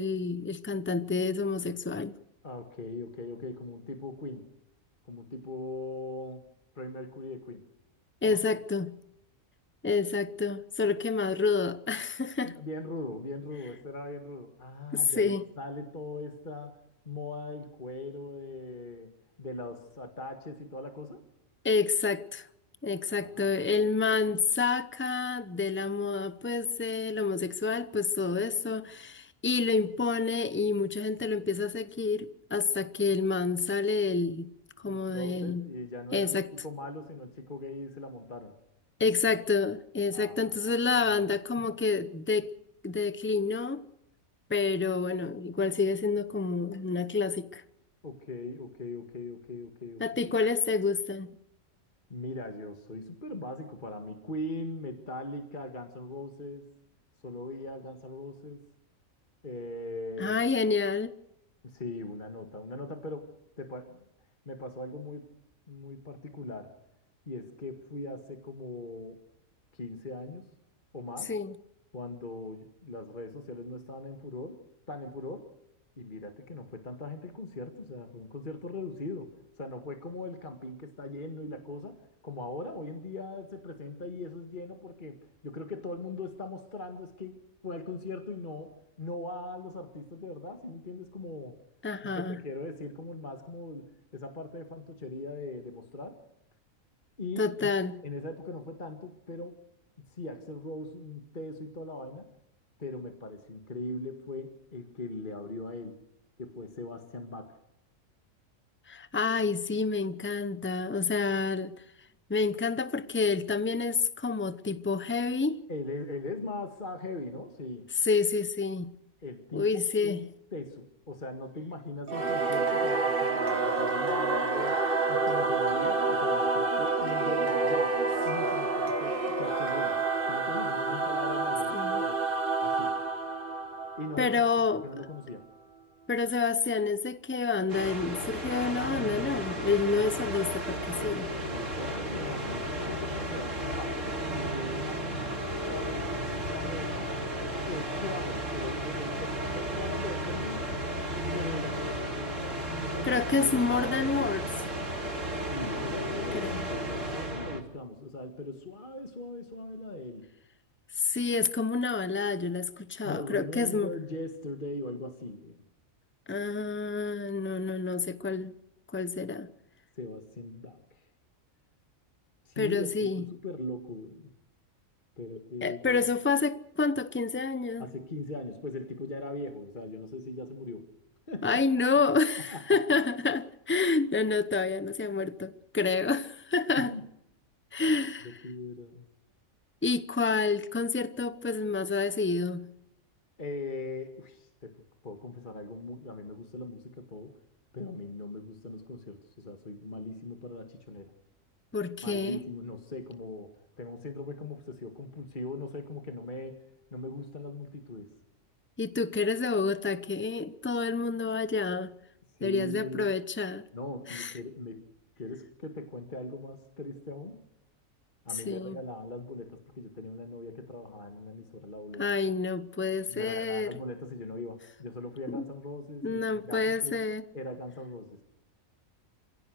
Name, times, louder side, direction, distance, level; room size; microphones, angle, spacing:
voice 1, 0.0-2.1 8.2-9.0 9.8-12.6 14.9-15.4 21.6-22.5 22.8-34.5 34.8-35.6 36.1-36.5 39.0-42.5 42.8-43.8 44.5-47.6 50.0-51.4 60.2-61.1 71.3-71.5 91.8-92.4 97.4-98.0 108.9-111.8 112.3-115.6 118.0-118.9 119.5-120.2 131.7-132.0 134.2-134.9 136.1-141.3 153.0-154.4 156.3-156.6 161.0-163.9 166.3-168.5 168.9-169.5 172.6-173.3 175.6-177.9 181.4-186.9 187.7-188.4 189.8-192.7 201.7-202.4 208.8-211.9 212.4-213.6 214.1-214.3 218.3-218.8 222.0-223.7 225.3-225.4 226.0-227.2, left 4 dB, 10° left, 0.7 m, -29 dB
voice 2, 2.4-4.5 5.1-6.4 6.8-7.6 8.3-8.4 12.4-16.8 17.1-19.1 19.4-21.2 23.1-24.2 34.8-38.5 39.0-39.1 40.1-41.8 48.0-50.3 52.1-56.7 57.2-58.7 59.4-60.4 61.6-63.3 63.6-64.1 64.5-65.3 65.7-66.7 67.3-69.2 69.7-70.4 70.9-71.3 71.9-74.6 74.9-75.5 76.0-87.4 87.6-91.6 92.1-96.2 97.2-97.7 98.0-99.6 100.0-102.3 102.8-106.0 106.4-107.6 115.7-117.9 119.2-124.8 125.1-128.0 128.2-132.2 132.6-132.9 134.0-134.5 134.8-135.4 141.4-144.0 144.3-145.3 145.7-147.2 147.7-150.7 151.3-153.3 153.6-154.2 155.4-160.3 163.0-165.6 170.0-171.1 172.5-174.3 175.2-176.1 177.8-180.9 181.3-181.6 182.5-182.6 186.8-187.1 188.2-189.0 193.4-194.8 195.0-197.3 197.7-201.1 202.0-206.6 206.9-208.1 212.4-213.1 213.7-214.8 215.2-217.4 218.3-222.1 223.1-227.0 227.3-228.2, left 2 dB, 35° left, 2.0 m, -40 dB
Singing / Musical instrument, 122.1-135.0, right 3 dB, 40° right, 1.9 m, -28 dB
sound 1, 137.7-157.6, equal, 65° right, 4.0 m, -33 dB
28.0 x 16.5 x 6.5 m
omnidirectional pair, 1.4 m